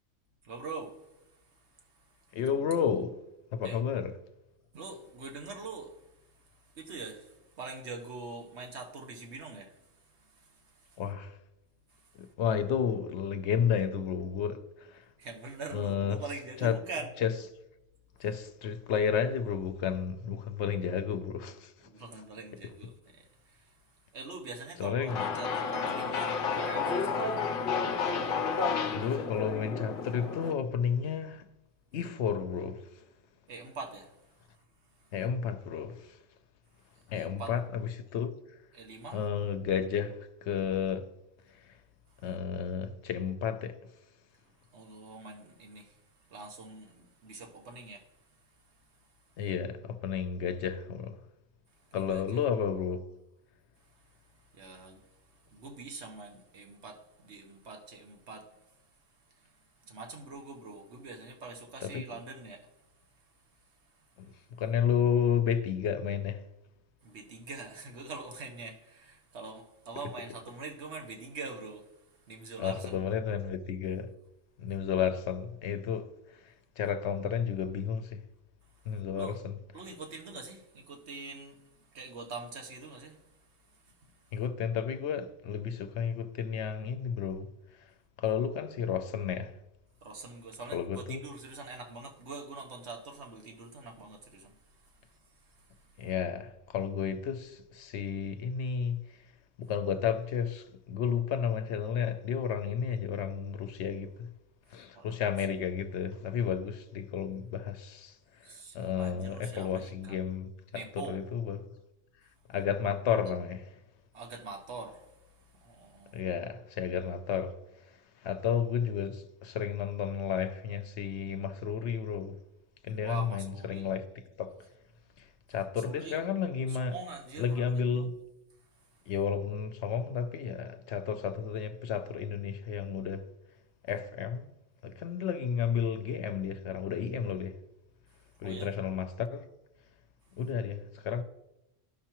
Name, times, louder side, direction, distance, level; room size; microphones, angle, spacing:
voice 1, 0.4-1.0 1.5-1.6 2.0-2.1 3.6-3.8 4.7-6.1 6.5-9.9 10.2-11.0 11.9-12.1 15.2-17.1 21.8-23.8 24.1-27.4 28.1-28.9 33.5-34.2 37.1-37.5 38.7-39.2 44.7-46.0 46.3-48.1 51.9-52.2 54.0-54.1 54.4-58.6 59.4-59.5 59.8-62.8 67.0-71.9 72.2-73.1 79.1-79.4 79.7-83.4 83.8-84.3 90.0-94.5 94.8-95.2 95.4-95.9 104.9-105.2 108.4-110.2 110.7-111.2 114.1-116.2 123.0-123.9 125.8-126.2 126.7-127.6 127.9-128.1 138.4-138.7, right 3 dB, 80° right, 1.3 m, -44 dB
voice 2, 2.3-3.2 3.5-4.1 11.0-11.4 12.1-15.1 15.7-16.2 16.6-16.8 17.2-17.3 18.2-21.9 24.8-25.2 28.9-31.5 31.9-33.0 35.1-36.2 37.1-38.3 39.1-41.1 41.5-41.8 42.2-43.8 49.4-51.2 51.9-53.1 61.8-62.1 64.2-66.4 72.6-74.1 74.6-78.2 78.9-79.6 84.3-87.5 87.7-87.8 88.2-89.5 90.7-91.2 96.0-99.2 99.6-104.3 104.7-111.6 112.5-113.8 116.1-122.4 122.8-124.5 125.2-127.0 127.4-128.2 129.1-133.3 133.8-134.5 134.8-137.6 138.4-139.5 140.4-141.2, left 7 dB, 85° left, 0.9 m, -32 dB
sound 1, 25.1-30.5, left 5 dB, 55° left, 0.8 m, -31 dB
12.0 x 5.6 x 3.0 m
omnidirectional pair, 1.1 m